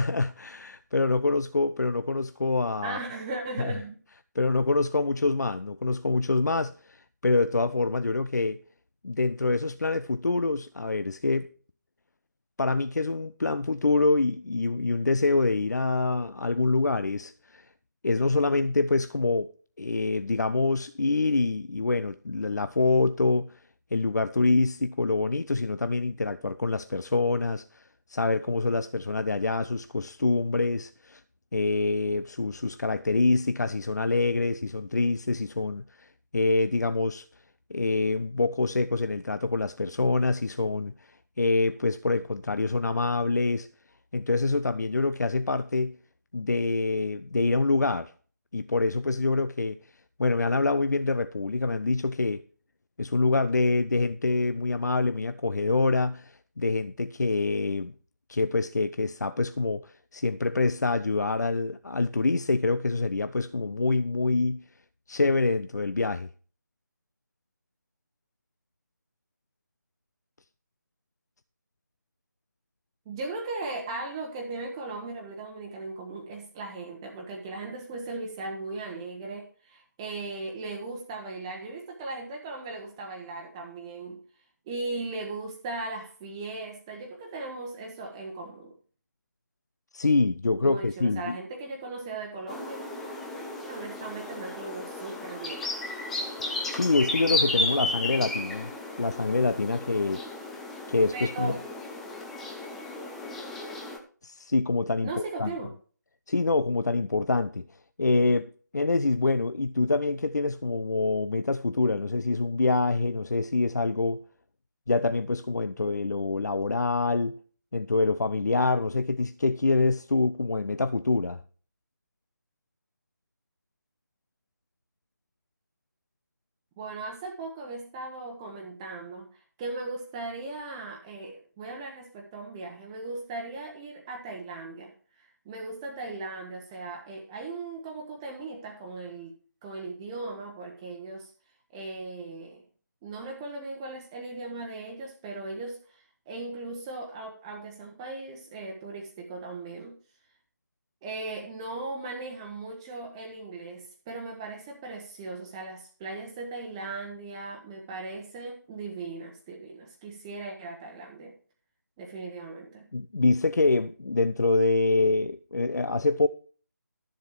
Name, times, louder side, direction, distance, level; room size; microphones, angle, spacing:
voice 1, 0.0-3.0 3.6-3.7 4.4-8.6 9.0-11.5 12.6-17.7 18.0-19.5 19.8-23.5 23.9-27.8 28.1-31.2 31.5-36.1 36.3-37.3 37.7-40.9 41.4-43.7 44.1-46.0 46.3-48.1 48.5-49.8 50.2-52.4 53.0-57.9 58.3-64.6 65.1-66.3 89.9-91.4 96.2-96.4 96.7-98.7 99.0-100.2 100.9-101.6 104.2-105.5 106.3-107.6 108.0-114.2 114.9-117.4 117.7-121.4 162.9-166.3, left 3 dB, 60° left, 0.6 m, -25 dB
voice 2, 2.8-4.0 73.1-84.2 84.7-88.7 90.6-92.8 93.7-95.7 101.1-101.6 105.0-105.7 126.8-139.3 139.6-141.3 141.7-142.6 143.0-150.0 151.0-161.3 162.0-162.9, right 3 dB, 15° right, 1.0 m, -38 dB
sound 1, 92.5-104.0, left 2 dB, ahead, 0.4 m, -33 dB
12.5 x 7.4 x 4.6 m
figure-of-eight pair, 155°, 10 cm